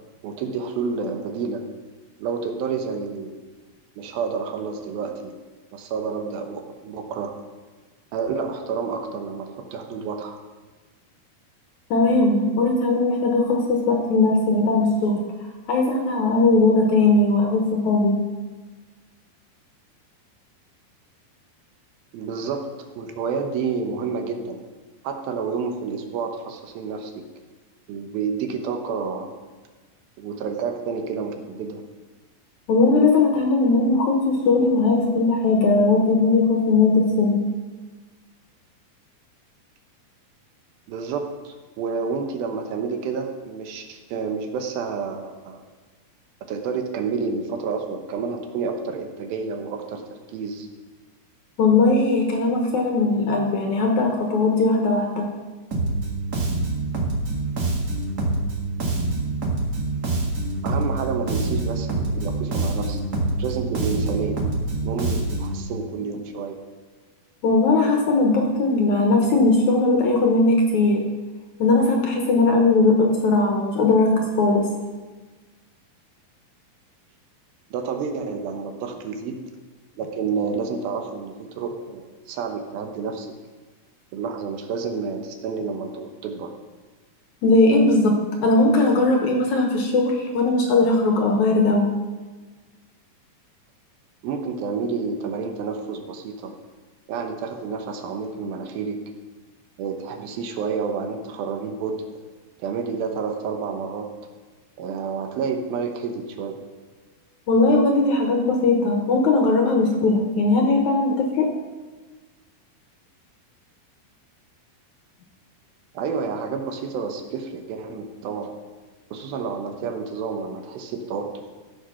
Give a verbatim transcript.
وتدي حلول بديلة لو تقدري، زي مش هقدر أخلص دلوقتي بس أقدر أبدأ بك- بكرة. هيلاقي احترام أكتر لما تحطي حدود واضحة. تمام، وأنا كمان محتاجة أخصص وقت لنفسي بعيد عن الشغل. عايزة أرجع وأعمل رياضة تاني وأقابل صحابي. بالظبط، والهوايات دي مهمة جدا. حتى لو يوم في الأسبوع تخصصي لنفسك بيديكي طاقة وترجعك تاني كده متجددة. وأنا لازم أتعلم إن أنا ماخدش الشغل معايا في كل حاجة وأدي دماغي فرصة إن هي تفصل. بالظبط، و... وانتي لما تعملي كده مش مش بس ه- هتقدري تكملي لفترة أطول، كمان هتكوني أكتر إنتاجية وأكتر تركيز. والله كلامك فعلا من القلب، يعني هبدأ الخطوات دي واحدة واحدة. أهم حاجة ما تنسيش بس تبقي لطيفة مع نفسك، مش لازم تبقي مثالية، المهم تتحسني كل يوم شوية. والله أنا حاسة إن الضغط النفسي من الشغل بدأ ياخد مني كتير، إن أنا ساعات بحس إن أنا قلبي بيدق بسرعة ومش قادرة أركز خالص. ده طبيعي لما الضغط يزيد، لكن لازم تعرفي إن في طرق تساعدك تهدي نفسك في اللحظة، مش لازم تستني لما الضغوط تكبر. زي إيه بالظبط؟ أنا ممكن أجرب إيه مثلا في الشغل وأنا مش قادرة أخرج أو أغير جو؟ ممكن تعملي تمارين تنفس بسيطة، يعني تاخدي نفس عميق من مناخيرك، آه، تحبسيه شوية وبعدين تخرجيه ببطء. تعملي ده تلات أربع مرات، آه، هتلاقي دماغك هديت شوية. والله بجد دي حاجات بسيطة ممكن أجربها بسهولة، يعني هل هي فعلا بتفرق؟ أيوة، هي حاجات بسيطة بس بتفرق جامد طبعا، خصوصا لو عملتيها بانتظام لما تحسي بتوتر.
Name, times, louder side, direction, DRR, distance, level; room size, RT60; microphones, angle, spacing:
voice 1, 0.2-1.6 2.2-3.4 4.0-5.3 5.7-7.3 8.1-10.4 22.1-22.7 23.0-24.6 25.0-27.3 27.9-29.3 30.2-31.8 40.9-45.6 46.5-50.0 50.3-50.7 60.6-63.0 63.4-64.4 64.8-66.6 77.7-79.4 80.0-83.3 84.1-86.5 94.2-96.5 97.1-99.0 99.8-102.0 102.6-104.1 104.8-106.6 115.9-118.5 119.1-121.4, right 5 dB, 80° right, 5 dB, 2.8 m, -29 dB
voice 2, 11.9-15.1 15.7-18.2 32.7-37.4 51.6-55.3 67.4-71.0 71.6-74.7 87.4-91.9 107.5-111.5, left 3 dB, 65° left, 2 dB, 2.1 m, -19 dB
Bass guitar, 55.7-65.6, right 2 dB, 45° right, 1.3 m, -26 dB
15.0 x 6.2 x 5.7 m, 1.3 s
omnidirectional pair, 4.3 m